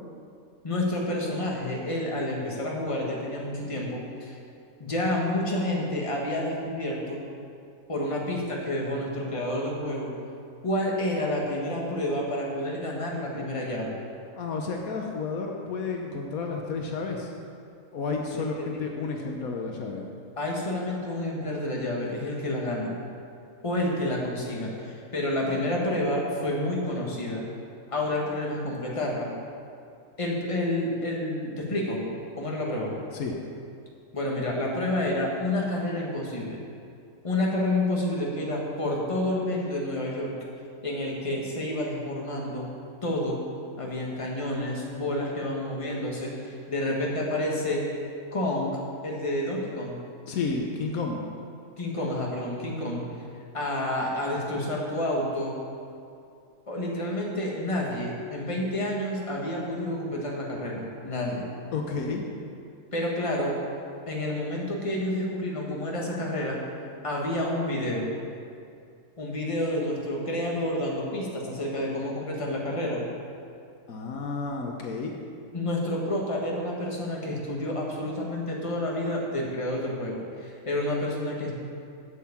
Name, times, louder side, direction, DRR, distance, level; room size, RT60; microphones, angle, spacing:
voice 1, 0.6-4.4 4.8-7.2 7.9-10.1 10.6-13.9 18.3-18.8 20.4-22.9 23.6-27.4 27.9-29.3 30.2-32.0 32.4-33.0 34.1-36.6 37.2-40.3 40.8-42.7 43.0-43.4 43.8-47.8 48.3-48.7 49.0-50.0 51.8-53.0 53.5-55.5 56.7-61.4 62.9-63.6 64.1-66.6 67.0-68.1 69.2-73.0 75.5-81.5, left 1 dB, 20° left, -2 dB, 1.5 m, -29 dB
voice 2, 14.3-17.3 17.9-20.0 33.1-33.3 50.3-51.2 61.7-62.2 73.9-75.1, left 4 dB, 70° left, 1 dB, 1.3 m, -31 dB
8.2 x 7.7 x 7.2 m, 2.4 s
omnidirectional pair, 1.6 m